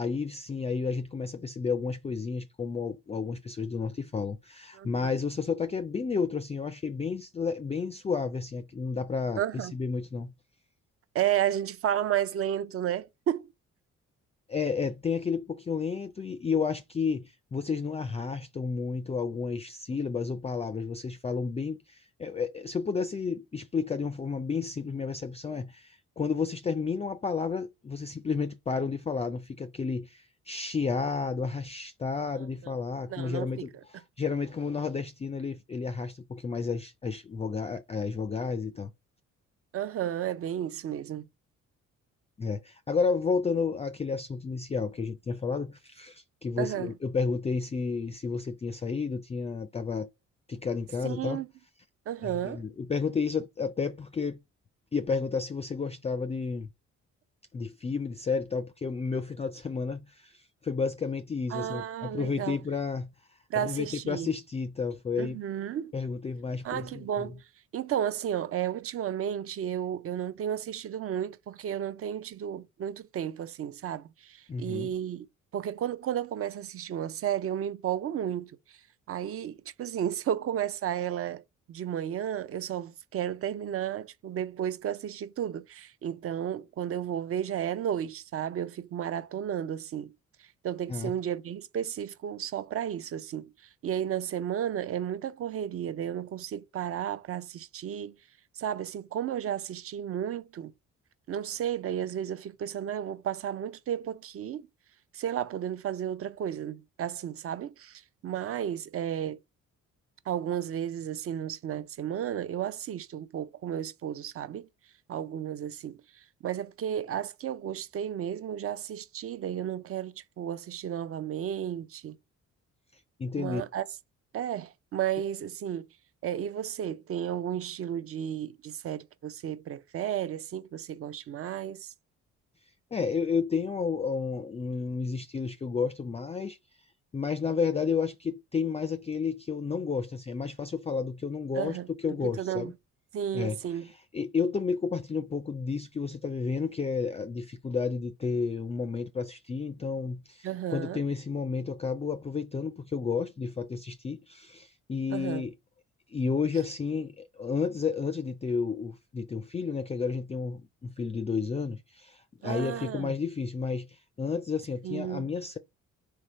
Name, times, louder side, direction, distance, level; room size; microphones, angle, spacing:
voice 1, 0.0-10.3 14.5-38.9 42.4-50.1 50.5-51.4 52.2-54.4 54.9-56.7 57.5-63.1 63.5-65.4 65.9-67.3 74.5-74.9 90.9-91.1 123.2-123.6 132.9-136.6 137.1-142.7 143.3-143.6 144.1-155.5 156.1-165.6, left 5 dB, 20° left, 0.3 m, -31 dB
voice 2, 4.7-5.1 9.4-9.7 11.1-13.5 25.5-25.6 32.4-32.5 33.1-33.5 39.7-41.3 46.6-46.9 51.0-51.5 52.1-52.6 61.5-62.6 63.5-64.3 65.2-65.9 66.6-67.4 67.7-75.3 75.5-78.8 79.1-81.4 81.7-90.1 90.6-93.5 93.8-98.1 98.5-100.7 101.3-104.7 105.1-109.4 110.3-114.7 115.1-122.2 123.3-123.8 124.3-125.9 126.2-131.9 141.6-141.9 142.2-142.7 143.1-143.9 150.4-151.0 155.1-155.5 162.4-163.1 164.8-165.3, right 10 dB, 45° right, 0.5 m, -33 dB
3.4 x 3.3 x 4.1 m
cardioid pair, 75°, 31 cm